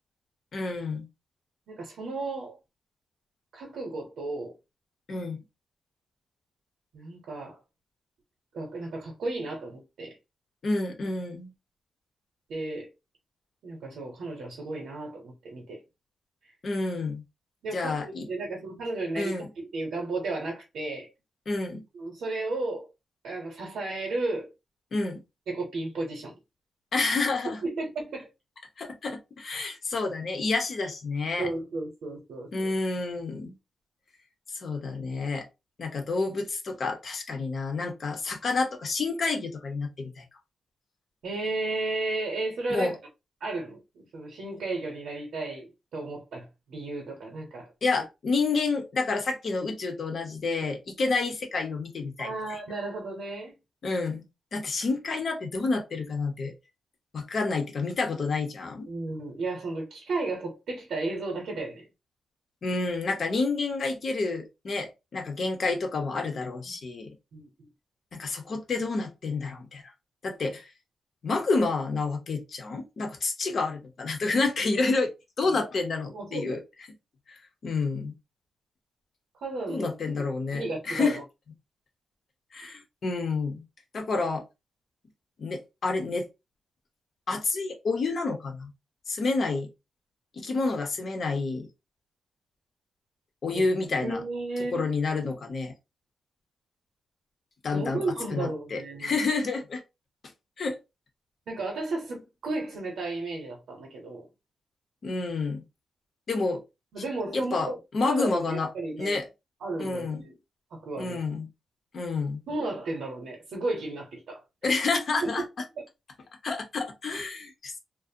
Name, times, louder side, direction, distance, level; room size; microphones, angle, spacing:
voice 1, 0.5-1.1 5.1-5.4 10.6-11.5 16.6-17.2 17.7-18.3 19.1-19.5 21.5-21.8 24.9-25.2 26.9-27.6 28.8-31.5 32.5-33.5 34.5-35.5 35.8-40.2 42.7-43.0 47.8-52.6 53.8-56.5 57.1-58.9 62.6-67.1 68.1-69.9 70.2-70.6 71.2-75.1 75.4-76.6 77.3-78.1 79.7-81.2 82.5-83.6 83.9-84.4 85.4-86.3 87.3-88.7 89.1-89.7 90.3-91.7 93.4-94.2 94.7-95.7 97.6-98.0 98.3-99.8 100.6-100.8 105.0-105.6 106.3-106.6 107.3-108.7 109.0-109.2 109.8-110.2 111.0-111.5 111.9-112.4 114.6-115.4 116.4-117.8, left 3 dB, 60° left, 0.7 m, -29 dB
voice 2, 1.7-2.6 3.5-4.5 6.9-7.6 8.5-10.1 12.5-12.9 13.6-15.8 17.6-21.1 21.9-22.9 23.2-24.5 25.5-26.3 27.6-28.3 31.4-32.7 41.2-42.9 43.4-47.7 52.2-53.5 58.9-61.9 66.7-66.8 67.3-67.7 75.4-75.6 76.1-76.6 79.4-79.9 80.5-81.2 93.5-93.6 94.0-94.9 97.7-99.1 101.5-104.3 106.9-109.2 109.6-110.3 110.7-111.2 112.5-114.7 115.4-115.5 115.8-115.9, right 2 dB, 85° right, 0.8 m, -34 dB
2.5 x 2.0 x 2.6 m
cardioid pair, 85°, 0 cm